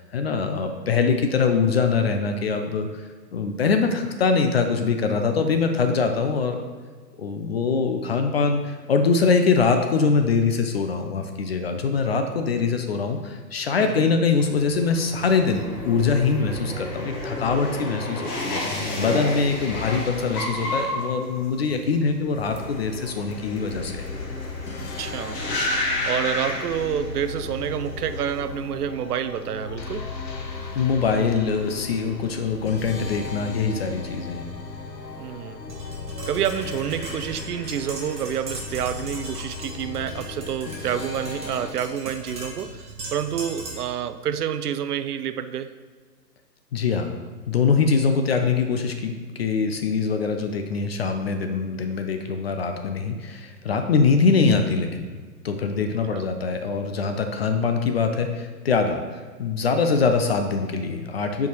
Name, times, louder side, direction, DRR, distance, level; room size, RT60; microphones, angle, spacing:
voice 1, 0.0-3.0 3.3-6.6 7.2-24.0 30.7-34.5 46.7-47.1 47.5-55.1 55.4-61.5, left 5 dB, 40° left, 6 dB, 0.4 m, -23 dB
voice 2, 13.8-14.1 24.8-25.5 26.1-30.1 35.2-35.8 36.3-45.7 56.1-56.3, right 9 dB, 65° right, 11 dB, 0.6 m, -28 dB
sound 1, 14.3-27.4 27.7-28.3, left 1 dB, 60° left, 1.7 m, -31 dB
sound 2, 22.3-41.7, left 4 dB, 85° left, 1.0 m, -36 dB
Tap, 35.7-44.0, right 2 dB, 10° right, 1.2 m, -38 dB
7.8 x 4.6 x 3.1 m, 1.5 s
figure-of-eight pair, 120°, 50 cm